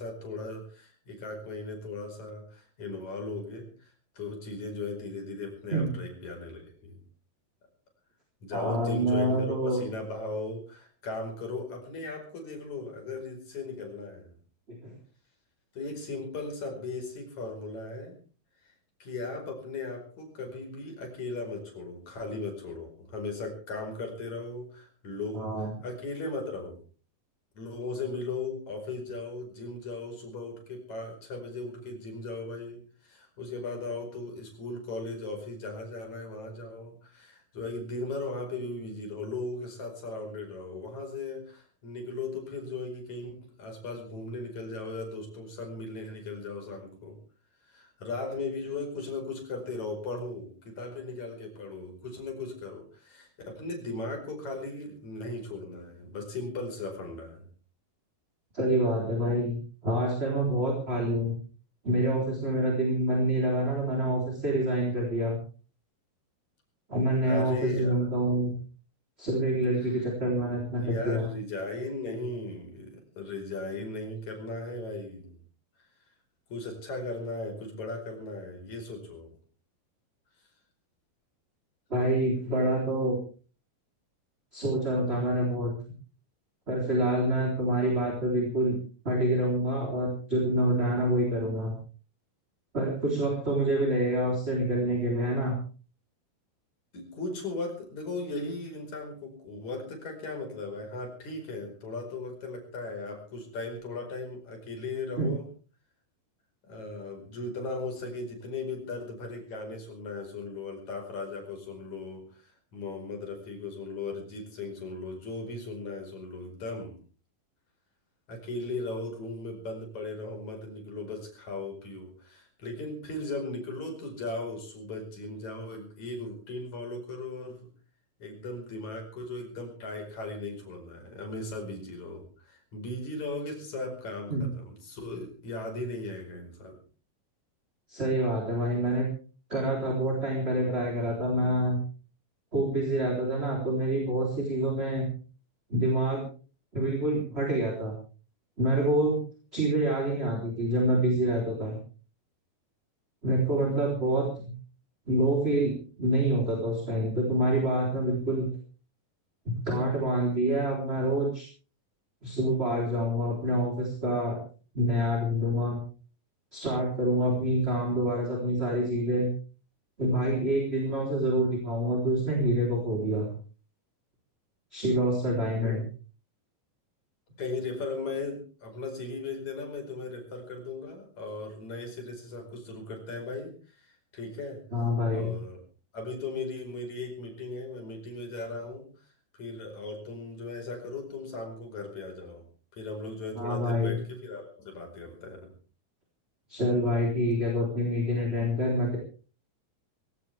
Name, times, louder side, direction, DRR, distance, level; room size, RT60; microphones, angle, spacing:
voice 1, 0.0-7.0 8.4-14.3 15.7-18.2 19.0-26.8 27.5-47.2 47.7-57.4 67.2-68.1 69.8-70.1 70.8-75.3 76.5-79.3 96.9-105.5 106.7-117.0 118.3-127.7 128.2-136.8 175.6-175.8 177.4-184.6 185.1-185.6 185.9-188.9 189.4-192.4 192.7-195.5, left 3 dB, 50° left, 3 dB, 6.1 m, -37 dB
voice 2, 8.5-9.8 14.7-14.9 25.3-25.7 58.5-61.3 61.8-65.4 66.9-68.5 69.2-71.3 81.9-83.2 84.5-85.7 86.7-88.8 89.0-91.7 92.7-95.5 105.2-105.3 134.3-134.5 137.9-139.1 139.5-141.8 142.5-145.1 145.7-146.2 146.7-148.0 148.6-149.2 149.5-151.8 153.2-154.5 155.1-158.5 159.5-161.5 162.2-164.4 164.7-165.8 166.5-169.3 170.0-173.3 174.7-175.8 184.7-185.3 193.4-194.0 196.5-199.0, right 1 dB, 15° right, -1 dB, 3.7 m, -27 dB
21.0 x 17.5 x 3.5 m, 0.39 s
omnidirectional pair, 4.2 m